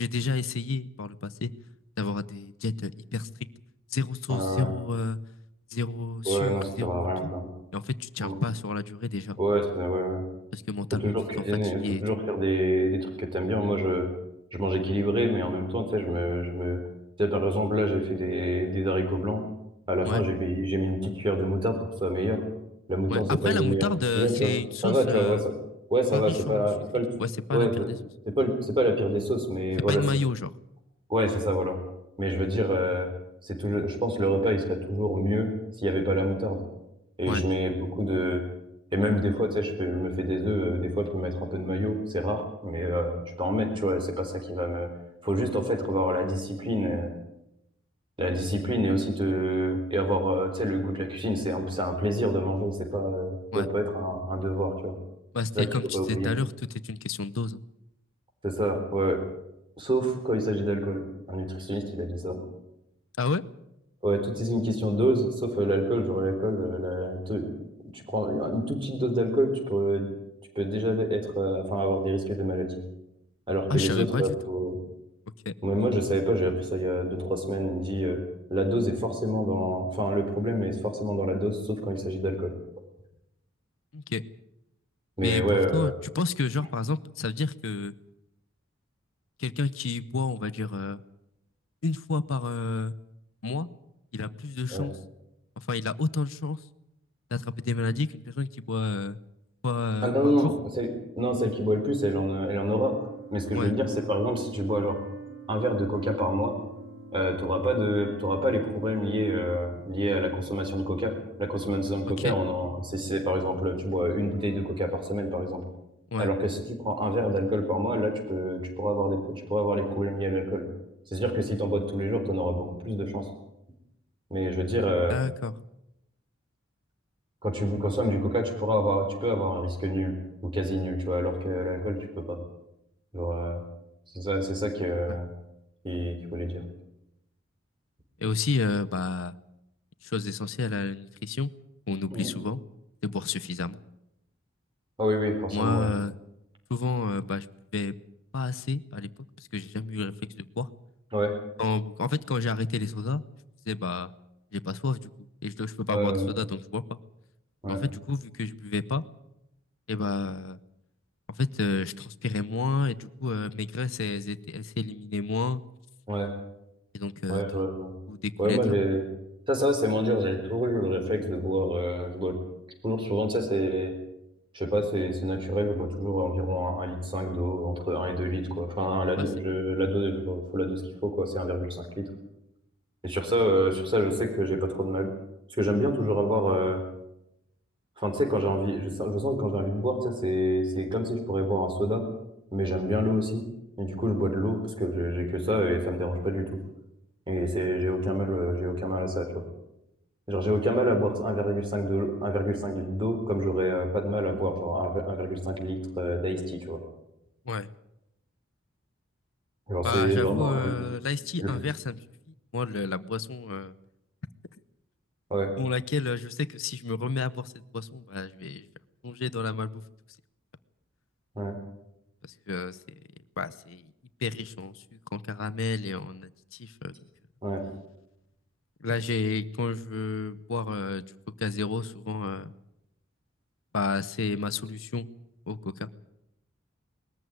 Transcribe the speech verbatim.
J'ai déjà essayé par le passé d'avoir des diètes hyper strictes, zéro sauce, Euh, zéro, euh, zéro ouais, non, sucre, ça sert à zéro rien, tout. ça. Et en fait, tu tiens Mm. pas sur la durée déjà, Ouais, ça, ouais, ouais. parce que Faut mentalement, toujours tu te sens cuisiner, faut fatigué et tout. toujours faire des, des trucs que t'aimes bien. Moi, je, je mange équilibré, mais en même temps, tu sais, je me, je me, tu sais, par exemple, là, j'ai fait des, des haricots blancs. À la fin, Ouais, j'ai mis, j'ai mis une petite cuillère de moutarde pour que ça soit meilleur. La ouais. moutarde, c'est pas Après, la une, moutarde, c'est euh, même ça. c'est une Ça va, sauce tu vois, ouais, euh, ça, ouais, ça va, c'est cornichon pas, c'est pas le, suivi. Ouais, c'est pas la ouais, pire des sauces. c'est pas, le- c'est pas la pire des sauces, mais C'est pas voilà, une c'est, mayo, genre. ouais, c'est ça, voilà. Mais je veux dire, euh, c'est toujours, je pense que le repas, il serait toujours mieux s'il n'y avait pas la moutarde. Et Ouais, je mets beaucoup de, et même des fois, tu sais, je, fais- je me fais des œufs, euh, des fois, je peux mettre un peu de maillot, c'est rare, mais euh, je peux en mettre, tu vois, c'est pas ça qui va me, faut juste, en fait, avoir la discipline, euh, la discipline et aussi te, et avoir, euh, tu sais, le goût de la cuisine, c'est un, c'est un plaisir de manger, c'est pas, euh, ça ouais. doit pas être un, un devoir, tu vois. Ouais, C'est ça c'était qu'il comme faut tu pas disais tout à oublier. l'heure, tout est une question de dose. C'est ça, ouais. Sauf quand il s'agit d'alcool. Un nutritionniste, il a dit ça. Ah ouais? Ouais, tout est une question de dose, sauf euh, l'alcool. Genre l'alcool, euh, la- te- tu prends une toute petite dose d'alcool, tu peux, tu peux déjà être, euh, enfin, avoir des risques de maladie. Alors Ah, que je les savais autres, pas euh, du tout. faut... Ok. Moi, moi, je savais pas, j'ai appris ça il y a deux, trois semaines. Il me dit, euh, la dose est forcément dans, enfin, le problème est forcément dans la dose, sauf quand il s'agit d'alcool. Ok. Mais Mais ouais, pour toi, euh, tu penses que, genre, par exemple, ça veut dire que quelqu'un qui boit, on va dire, euh, une fois par euh, mois, il a plus de chances, ouais. enfin, il a autant de chances d'attraper des maladies qu'une personne qui boit euh, une fois Ah euh, non, par non, jour? non, celle, non, celle qui boit le plus, elle en, elle en aura. Mais ce que je veux Ouais, dire, c'est par exemple, si tu bois genre un verre de coca par mois, euh, tu n'auras pas de, t'auras pas les problèmes liés, euh, liés à la consommation de coca. La consommation de ok, coca, on en, c'est, c'est par exemple, tu bois une bouteille de coca par semaine, par exemple. ouais, Alors que si tu prends un verre d'alcool par mois, là, tu peux, tu pourras avoir des, tu pourras avoir les problèmes liés à l'alcool. C'est sûr que si tu en bois tous les jours, tu en auras beaucoup plus de chances. Mais je veux dire, euh, d'accord. quand tu consommes du coca, tu pourras avoir, tu peux avoir un risque nul ou quasi nul, tu vois, alors que l'alcool, tu peux pas. Genre, euh, c'est ça, c'est ça que, Ouais. euh, qu'il qu'il voulait dire. Et aussi, euh, bah, une chose essentielle à la nutrition, qu'on oublie Mm. souvent, c'est boire suffisamment. Ah oui, oui, Moi, forcément, ouais. euh, souvent, euh, bah, je buvais pas assez à l'époque parce que j'ai jamais eu le réflexe de boire. Ouais, En, en fait, quand j'ai arrêté les sodas, je me disais, bah, j'ai pas soif du coup. Et je, dois- je peux pas boire de soda, euh, donc je bois pas. En fait, du ouais. coup, vu que je buvais pas, et bah, en fait, euh, je transpirais moins et du coup, euh, mes graisses, elles étaient, elles s'éliminaient moins. Ouais, Et donc, euh, ouais, t'as tout raison. Ouais, découlait de moi, là. j'ai, ça, ça, c'est moins dire, j'ai toujours eu le réflexe de boire, euh, je bois toujours souvent, tu sais, c'est, je sais pas, c'est, c'est naturel, je bois toujours environ un, un litre cinq d'eau, entre un et deux litres, quoi. Enfin, la, Ouais, do- c'est bien. je, la dose, faut la dose qu'il faut, quoi, c'est un virgule cinq litres. Et sur ça, euh, sur ça, je sais que j'ai pas trop de mal. Parce que j'aime bien toujours avoir, euh, enfin, tu sais, quand j'ai envie, je sens, je sens que quand j'ai envie de boire, tu sais, c'est, c'est comme si je pourrais boire un soda, mais j'aime bien l'eau aussi. Et du coup, je bois de l'eau parce que j'ai j'ai que ça et ça me dérange pas du tout. Et c'est, j'ai aucun mal, euh, j'ai aucun mal à ça, tu vois. Genre, j'ai aucun mal à boire un virgule cinq de, un virgule cinq litre d'eau, comme j'aurais euh, pas de mal à boire genre un virgule cinq litre euh, d'Ice Tea, tu vois. Ouais. Genre, Bah, c'est j'avoue, vraiment euh, l'ice tea, un verre, le, ça me suffit. Moi, le- la boisson euh, pour ouais. laquelle euh, je sais que si je me remets à boire cette boisson, bah, je vais, je vais plonger dans la malbouffe et tout. C'est- Ouais. Parce que euh, c'est bah, c'est hyper riche en sucre, en caramel et en additifs. euh, donc, euh, Ouais. là, j'ai, quand je veux boire euh, du Coca zéro, souvent, euh, bah, c'est ma solution au Coca.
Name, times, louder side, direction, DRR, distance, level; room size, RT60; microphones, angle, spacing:
voice 1, 0.0-1.5 2.0-3.3 3.9-5.2 5.7-7.3 7.7-9.4 10.5-11.1 11.8-12.0 20.0-20.2 23.1-25.4 26.1-26.7 27.2-28.0 29.9-30.5 37.3-37.4 53.5-53.7 55.3-56.5 56.8-57.6 63.2-63.4 73.7-74.4 75.5-75.6 83.9-84.2 85.2-87.9 89.4-91.0 91.8-92.9 93.4-93.7 94.1-95.0 95.6-96.6 97.3-99.2 99.6-100.5 103.5-103.7 112.2-112.3 116.1-116.3 125.1-125.5 135.1-135.2 138.2-139.3 140.0-141.5 141.9-142.6 143.0-143.8 145.5-146.2 146.7-147.5 147.7-147.9 148.3-149.1 149.4-150.7 151.6-153.2 153.7-154.1 154.5-155.1 155.4-157.0 157.7-159.0 159.9-160.6 161.4-165.6 166.9-167.4 168.1-168.8 179.2-179.3 207.5-207.7 209.8-212.0 212.5-213.7 215.6-218.7 219.0-219.7 222.2-222.8 223.4-223.8 224.2-224.8 225.1-226.9 228.8-231.1 231.4-232.5 233.7-235.1 235.5-235.9, left 4 dB, 90° left, 16 dB, 0.7 m, -30 dB
voice 2, 4.3-4.7 6.3-7.5 8.2-8.4 9.4-10.2 11.0-14.1 14.5-16.8 17.2-19.5 19.9-22.4 22.9-23.9 24.1-24.6 24.8-25.5 25.9-27.1 27.5-27.9 28.4-30.0 31.1-31.8 32.2-33.1 33.4-36.6 37.2-38.4 38.9-44.9 45.2-47.1 48.2-54.9 55.5-56.3 58.4-59.2 59.8-62.4 64.0-67.5 68.1-70.1 70.5-72.8 73.5-74.8 75.6-78.2 78.5-82.5 85.2-85.9 94.7-94.9 100.0-103.0 103.3-105.0 105.5-106.5 107.1-111.1 111.4-115.6 116.2-119.2 119.5-120.6 121.1-123.3 124.3-125.2 127.4-130.1 130.4-132.4 133.1-133.6 134.1-135.3 135.8-136.6 142.1-142.3 145.0-145.9 151.1-151.3 155.9-156.3 157.6-157.8 166.1-166.3 167.3-167.9 168.4-169.1 169.5-172.4 172.8-173.9 174.5-182.0 183.0-185.1 185.6-186.8 188.0-192.0 192.5-193.4 193.8-196.5 197.3-199.3 200.3-206.8 209.7-210.9 211.4-211.6 215.3-215.5 221.4-221.6 227.4-227.6, equal, 25° right, 5 dB, 4.1 m, -27 dB
sound 1, 101.5-115.2, right 3 dB, 65° right, 3.6 m, -46 dB
20.5 x 14.0 x 9.5 m, 0.82 s
head